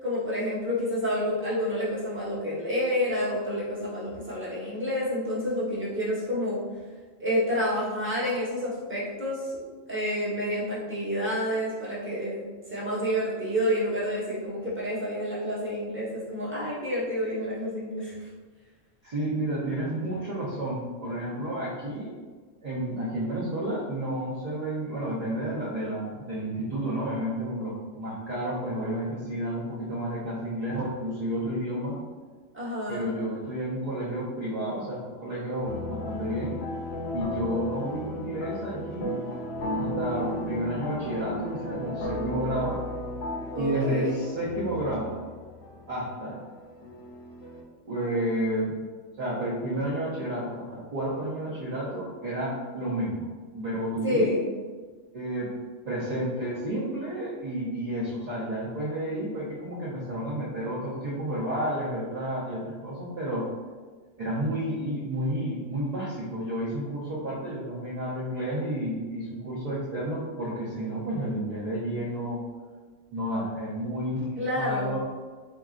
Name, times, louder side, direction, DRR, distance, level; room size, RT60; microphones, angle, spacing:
voice 1, 0.0-6.6 7.2-9.5 9.9-12.4 12.7-18.3 32.5-33.1 43.5-44.3 54.0-54.4 74.4-74.9, equal, 10° right, -9 dB, 0.9 m, -29 dB
voice 2, 19.0-22.1 22.6-32.0 32.9-36.5 37.1-39.1 39.8-42.8 43.6-45.2 45.9-46.4 47.8-48.8 49.2-53.3 53.5-54.3 55.1-55.5 55.9-63.5 64.2-72.4 73.1-75.0, right 1 dB, 50° right, -7 dB, 0.5 m, -31 dB
Old vinyl piano song, 35.6-47.6, left 1 dB, 70° left, 0.9 m, -35 dB
3.7 x 2.8 x 2.4 m, 1.5 s
omnidirectional pair, 1.3 m